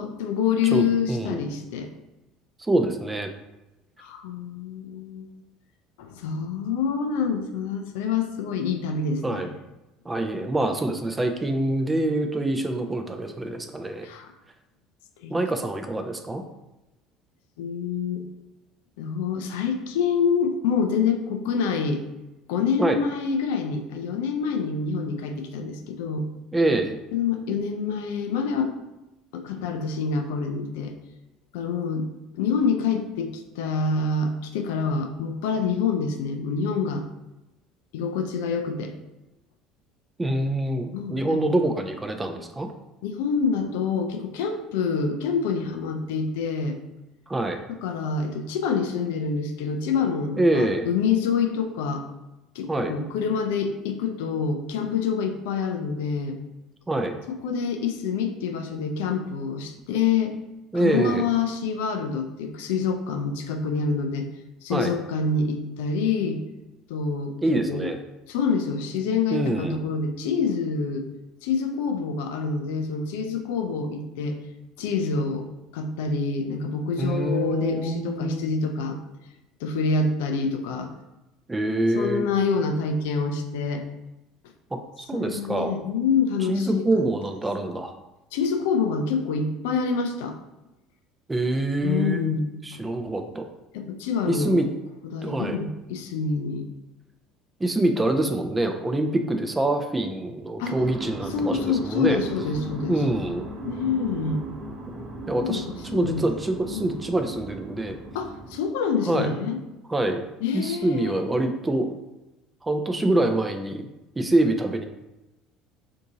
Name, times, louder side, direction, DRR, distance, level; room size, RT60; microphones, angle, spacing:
voice 1, 0.0-1.9 4.0-5.3 6.0-9.5 14.0-14.3 15.2-15.3 17.6-18.2 19.0-22.0 22.5-26.3 27.1-28.7 29.3-30.9 31.5-32.1 32.3-37.0 37.9-38.9 40.9-41.4 43.0-46.8 47.7-52.0 52.5-56.4 57.4-60.3 60.7-64.3 64.6-66.4 66.9-67.9 68.3-71.1 71.4-74.4 74.8-75.5 75.7-79.0 79.6-80.9 81.9-83.8 85.1-86.9 88.3-90.4 91.8-92.5 93.7-94.6 95.1-96.7 100.6-100.8 101.3-103.0 103.6-104.5 105.4-106.3 106.7-106.8 108.1-109.6 110.4-111.2, left 5 dB, 70° left, 5 dB, 0.4 m, -26 dB
voice 2, 0.6-1.4 2.6-3.3 9.2-9.5 10.0-14.1 15.3-16.4 22.8-23.0 26.5-27.0 40.2-42.7 47.3-47.6 50.4-50.9 52.7-53.0 56.9-57.2 60.7-61.3 64.7-65.0 67.4-68.0 69.3-69.8 77.0-78.4 81.5-82.2 84.7-85.7 86.5-87.9 91.3-92.4 92.6-93.5 94.3-94.7 95.2-95.6 97.6-102.2 102.9-103.4 105.3-105.6 105.9-108.0 109.1-109.3 109.9-110.2 110.5-112.0 112.6-113.8 114.2-114.8, right 1 dB, 15° right, 5 dB, 0.5 m, -25 dB
sound 1, 100.7-108.6, right 2 dB, 40° right, 0.9 m, -37 dB
2.7 x 2.7 x 3.7 m, 1.0 s
hypercardioid pair, 65°, 0 cm